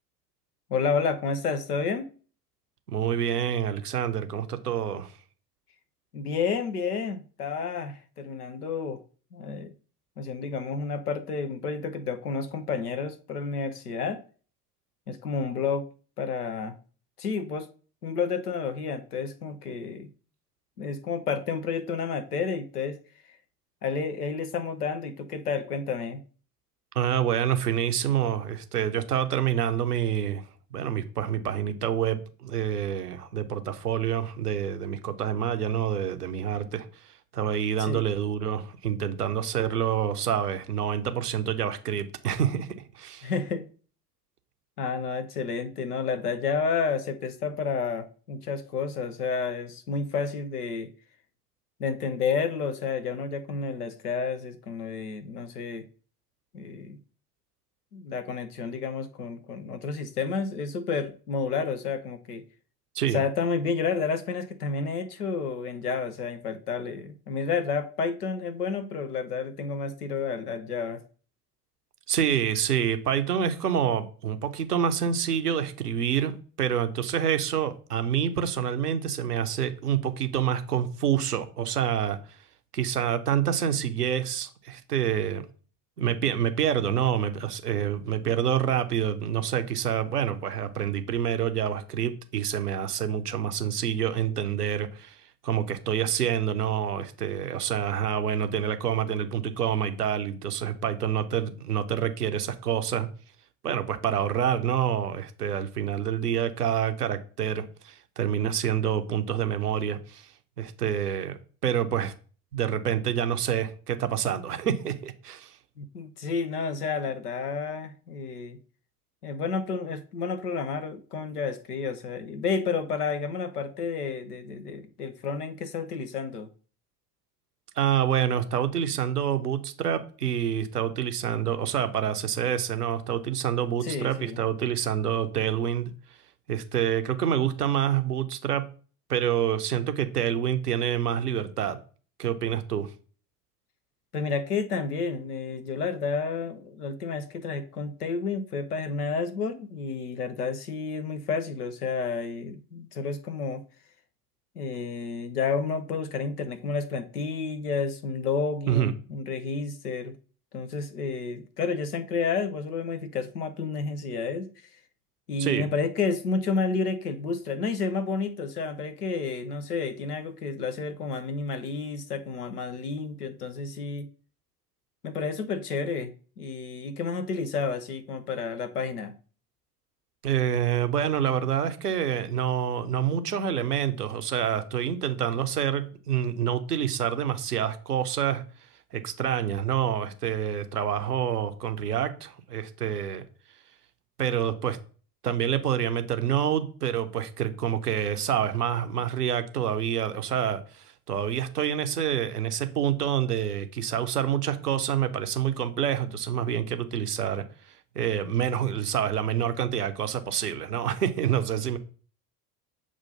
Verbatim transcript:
Hola, hola, ¿cómo estás? ¿Todo bien? Muy bien, Alexander, ¿cómo está todo? Bien, bien. Estaba terminando, eh, haciendo, digamos, una parte de un proyecto que tengo con unos compañeros por la universidad. Es como un blog para, sí, pues, un blog de tecnología. Entonces, como que es como parte de un proyecto de una materia. Y entonces, ahí le, ahí le estamos dando. ¿Y tú qué tal? Cuéntame. Ah, bueno, finísimo. Este, yo estaba terminando mi, bueno, mi, pues mi paginita web eh, de portafolio de, de mis cotas de malla, ¿no? De, de mis artes. Estaba ahí dándole Sí. duro, intentando hacerlo, ¿sabes? noventa por ciento JavaScript. Ah, no, excelente, no, la verdad ya se presta para muchas cosas, o sea, es muy fácil de, de entenderlo, o sea, ya uno ya con lo de las clases, con lo de, no sé, eh, la conexión, digamos, con, con otros sistemas, es súper modular, o sea, como que se Sí, adapta muy bien. Yo la verdad las penas que también he hecho en Java, o sea, infaltable. A mí la verdad Python es bueno, pero la verdad le tengo más tiro al, al Java. sí, sí. Python es como un poquito más sencillo de escribir, pero entonces eso a mí personalmente se me hace un poquito más confuso. O sea, quizá tanta sencillez, este, me, pi- me pierdo, ¿no? Me, eh, me pierdo rápido. No sé, quizá, bueno, pues aprendí primero JavaScript y se me hace mucho más sencillo entender como que estoy haciendo, ¿no? Este, o sea, ajá, bueno, tiene la coma, tiene el punto y coma y tal, y entonces Python no te, no te requiere esas cosas. Bueno, pues para ahorrar, ¿no? Este, al final del día cada carácter termina siendo puntos de memoria. Este, pero pues de repente ya no sé qué está pasando. Sí, no, o sea, la verdad, eh, es bueno, pro- es bueno programar con JavaScript, o sea, y- ve, pero para, digamos, la parte de, de, de- de- del frontend que está utilizando. Ah, bueno, estaba utilizando Bootstrap y estaba utilizando, o sea, para C S S, ¿no? Estaba utilizando Sí, Bootstrap y estaba sí. utilizando Tailwind. Este, creo que me gusta más Bootstrap, pero siento que Tailwind tiene más libertad. ¿Qué opinas tú? Pues mira que también, eh, yo la verdad, la última vez que trabajé con Tailwind fue para hacer una dashboard y la verdad sí es muy fácil, o sea, y solo es como, eh, ya uno puede buscar en internet como las plantillas, un login, Ujú. un registro, entonces, eh, claro, ya están creadas, vos solo lo modificas como a tus necesidades y me Sí, parece que es mucho más libre que el Bootstrap, no, y se ve más bonito, o sea, me parece que, no sé, tiene algo que lo hace ver como más minimalista, como más limpio, entonces sí. Me parece súper chévere. ¿Y, y qué más utilizaba así como para la página? Eh, bueno, la verdad es que no, no muchos elementos, o sea, estoy intentando hacer, mm, no utilizar demasiadas cosas extrañas, ¿no? Este, trabajo con React, este, pero pues también le podría meter Node, pero pues que- como que, sabes, más, más React todavía, o sea, todavía estoy en ese, en ese punto donde quizá usar muchas cosas me parece muy complejo, entonces más bien quiero utilizar eh, menos, sabes, la menor cantidad de cosas posibles, ¿no? No sé si me...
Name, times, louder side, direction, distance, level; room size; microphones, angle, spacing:
voice 1, 0.7-2.1 6.1-9.0 9.3-9.7 10.2-14.2 15.1-15.9 16.2-16.8 17.2-17.7 18.0-20.1 20.8-23.0 23.8-26.2 37.8-38.1 43.2-43.7 44.8-50.9 51.8-55.9 56.5-57.0 57.9-62.5 63.1-71.0 115.8-118.6 119.2-126.5 133.8-134.4 144.1-153.6 154.6-160.1 160.5-164.5 165.3-174.1 175.0-179.1, left 5 dB, 85° left, 0.7 m, -30 dB
voice 2, 2.9-5.1 27.0-30.4 30.7-43.3 62.9-63.2 72.1-76.3 76.6-82.2 82.7-85.4 86.0-95.2 95.4-103.1 103.6-110.3 110.6-112.1 112.5-115.6 127.8-135.9 136.5-138.7 139.1-141.8 142.2-142.9 158.7-158.9 165.4-165.6 180.2-188.4 188.9-193.3 194.2-194.8 195.2-207.4 207.9-211.8, right 9 dB, 85° right, 0.6 m, -27 dB
7.1 x 2.5 x 5.5 m
figure-of-eight pair, 60°, 45 cm